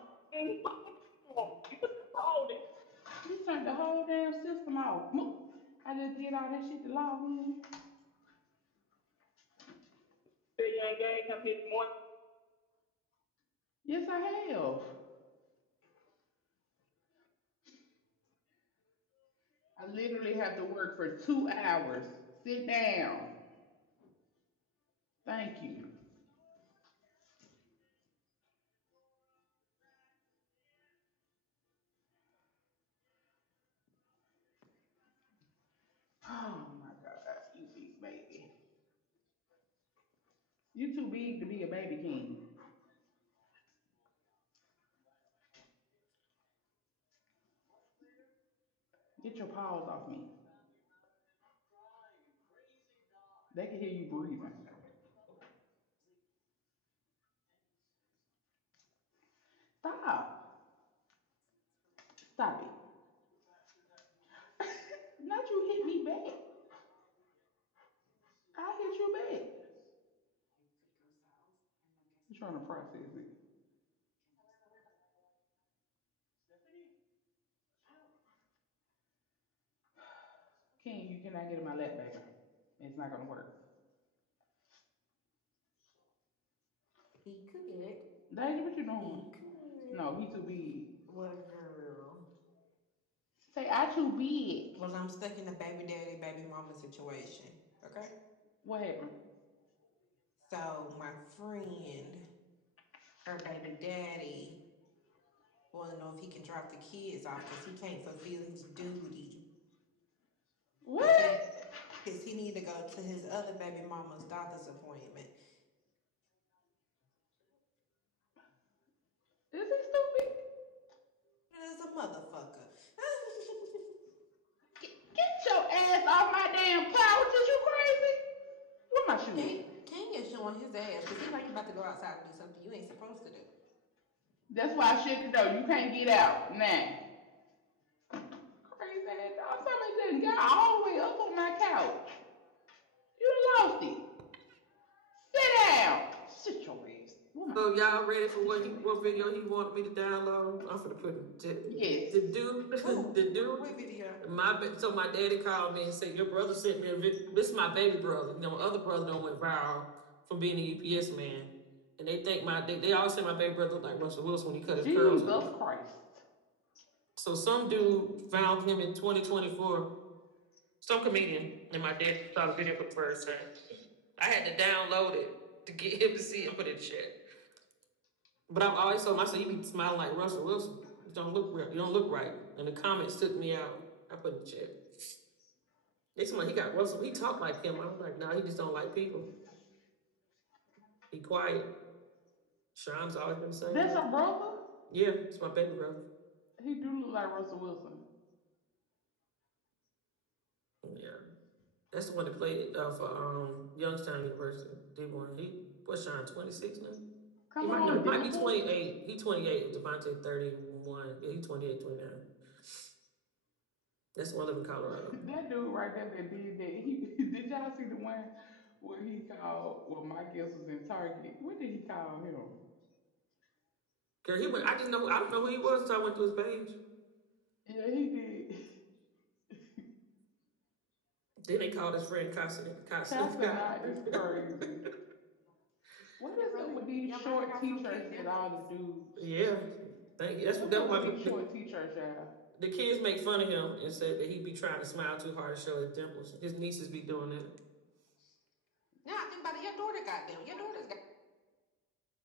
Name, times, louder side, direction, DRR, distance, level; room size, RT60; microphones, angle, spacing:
voice 1, 0.3-1.0 1.2-1.5 2.0-2.7 10.6-11.9, left 4 dB, 15° left, 6 dB, 0.5 m, -36 dB
voice 2, 3.0-5.3 5.8-7.8 13.9-14.9 19.8-22.0 22.4-23.3 25.3-25.9 36.2-38.4 40.7-42.7 49.2-50.2 51.8-51.9 53.2-54.5 59.8-60.3 62.4-62.7 64.3-66.4 66.7-66.8 68.5-69.4 72.3-73.2 76.7-76.8 80.0-80.3 80.9-82.2 82.8-83.4 88.3-89.2 89.9-90.8 93.6-94.6 98.7-99.1 107.5-107.6 110.9-111.4 111.7-112.1 119.5-120.3 124.8-128.2 128.9-129.5 131.1-131.3 134.5-137.0 138.1-138.4 138.8-142.2 143.2-143.9 145.3-147.1 147.3-147.6 148.7-148.8 151.7-152.1 164.8-165.9 193.7-194.6 196.6-198.0 207.5-208.6 214.9-218.3 218.8-222.5 227.7-228.7 233.1-234.8 236.2-239.1 240.6-242.3, left 5 dB, 45° left, 5 dB, 0.9 m, -33 dB
voice 3, 54.4-54.8 55.3-55.4 68.8-69.0 74.7-74.8 87.3-88.0 89.0-90.0 90.7-92.2 94.8-97.5 97.8-98.1 100.5-102.3 103.3-104.6 105.7-109.4 111.0-111.3 112.0-115.6 121.5-123.8 129.4-129.6 129.9-133.4 152.8-153.1 153.6-154.2 160.7-160.8 236.3-236.8 237.1-238.5 248.2-248.3 249.0-250.9, left 4 dB, 85° left, 2 dB, 1.1 m, -44 dB
voice 4, 147.5-153.6 154.2-159.8 160.3-161.5 162.0-165.4 167.2-169.9 170.8-173.8 174.2-175.3 175.7-177.3 178.5-180.8 181.1-183.8 184.1-184.7 185.0-185.1 186.2-189.2 191.1-191.6 192.8-194.0 194.9-196.0 200.8-201.3 201.9-205.6 205.9-207.0 207.6-212.2 212.6-212.9 214.2-215.1 224.2-226.7 231.5-235.0 235.9-236.2 239.2-239.9 240.2-241.4 242.6-247.5, right 6 dB, 55° right, 8 dB, 0.9 m, -34 dB
4.9 x 4.0 x 5.6 m, 1.3 s
cardioid pair, 90°, 30 cm